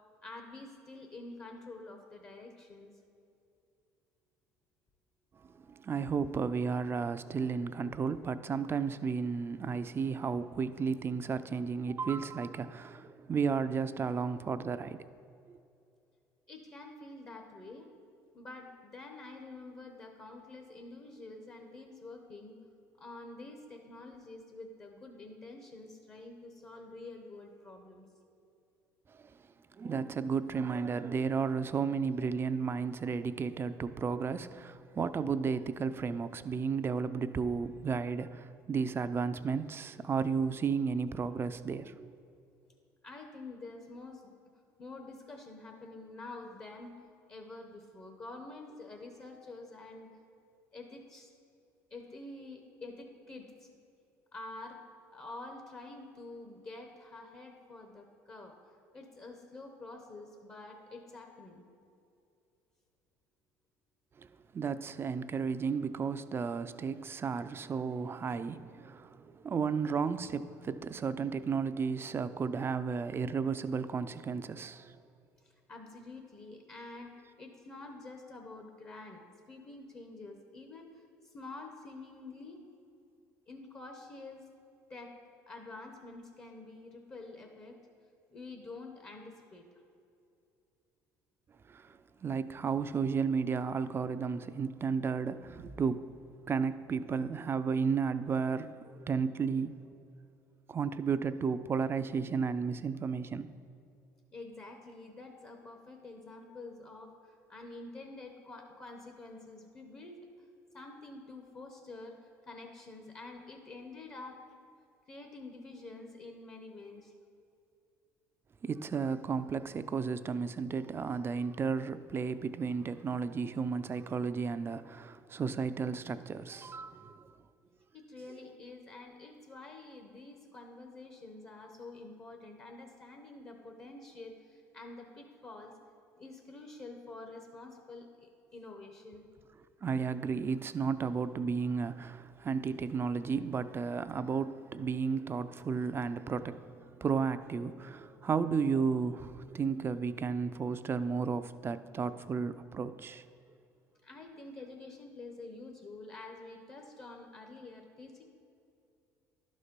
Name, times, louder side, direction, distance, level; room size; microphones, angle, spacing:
voice 1, 0.2-3.0 16.5-17.9 18.3-22.6 23.0-28.1 43.0-44.3 44.8-47.0 47.3-50.1 50.7-51.3 51.9-53.7 54.3-54.8 55.1-61.6 75.4-79.2 79.5-82.6 83.5-84.4 84.9-85.1 85.5-87.8 88.3-89.8 104.3-110.5 110.7-114.4 115.1-117.1 127.9-135.8 136.2-139.5 154.0-158.2, left 2 dB, 35° left, 0.9 m, -48 dB
voice 2, 5.7-15.0 15.5-15.6 29.8-42.1 64.2-64.3 64.5-74.9 91.7-96.1 96.5-100.0 100.7-103.5 118.6-127.3 139.8-153.2, right 5 dB, 30° right, 0.4 m, -33 dB
11.5 x 4.3 x 5.2 m
supercardioid pair, 80°, 7 cm